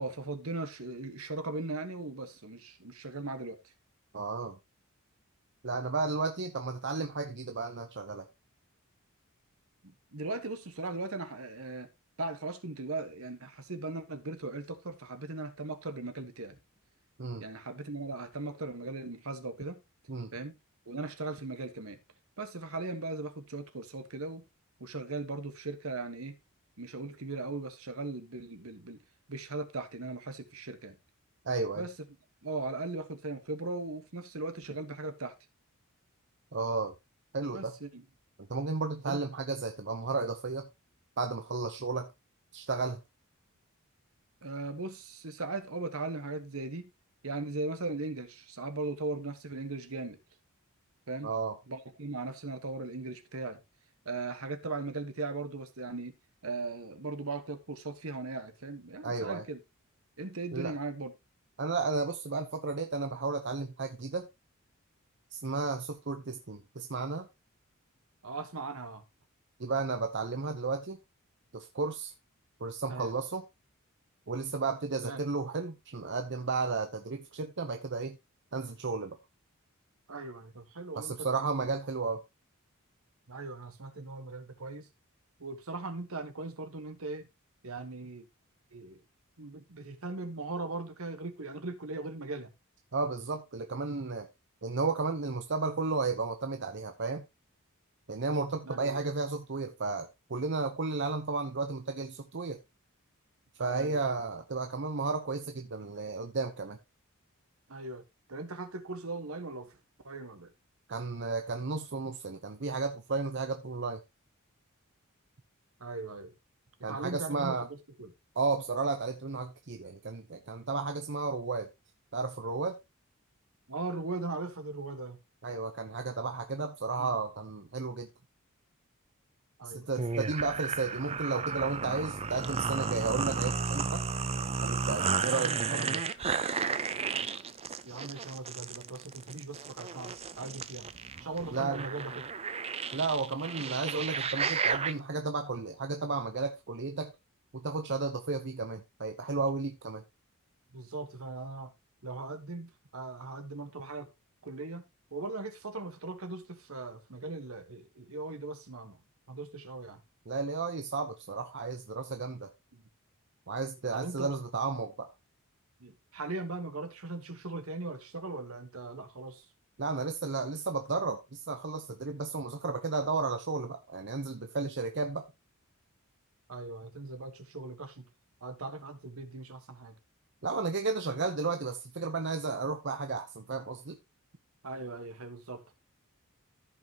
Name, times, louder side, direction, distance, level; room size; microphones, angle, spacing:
voice 1, 0.0-3.6 9.8-11.9 12.2-16.6 17.4-19.8 20.3-20.6 20.9-22.0 22.4-24.4 24.8-26.4 26.8-29.0 29.3-31.0 31.7-31.9 32.4-35.3 37.5-38.0 39.1-39.2 44.4-46.9 47.2-50.2 51.1-51.3 51.7-53.6 54.0-56.1 56.4-59.6 60.2-61.1 68.2-69.0 72.9-73.1 75.0-75.2 80.1-81.3 83.3-84.9 85.4-87.3 87.6-88.2 88.7-89.0 89.4-92.5 98.6-99.0 103.6-104.2 107.7-108.0 108.3-109.7 110.0-110.5 115.8-116.3 116.9-118.1 123.7-125.2 127.0-127.2 129.6-129.9 137.8-140.9 141.2-142.1 150.7-151.7 152.0-154.1 154.4-154.8 155.1-159.0 159.3-160.0 162.7-162.8 163.9-164.3 165.8-169.5 176.5-178.0 178.4-179.9 184.6-185.7, right 3 dB, 70° right, 1.4 m, -38 dB
voice 2, 4.1-4.6 5.6-8.2 17.2-17.4 20.1-20.3 31.5-31.8 36.5-36.9 37.3-37.7 38.5-40.7 41.2-42.1 42.5-43.0 51.2-51.6 59.0-59.4 60.5-60.7 61.6-64.3 65.3-67.3 69.6-71.0 71.5-72.1 72.6-73.4 74.3-78.2 78.5-79.2 81.0-82.2 92.9-94.3 94.6-97.2 98.1-102.6 103.6-106.8 110.9-114.0 116.8-117.7 118.4-121.7 122.1-122.8 125.4-128.1 129.7-134.0 134.6-136.0 141.5-141.8 142.9-147.1 147.5-150.0 160.3-162.5 163.5-165.1 169.8-175.3 180.4-184.0, right 4 dB, 55° right, 0.8 m, -33 dB
sound 1, 130.0-144.9, right 5 dB, 30° right, 0.5 m, -33 dB
14.5 x 5.4 x 2.9 m
head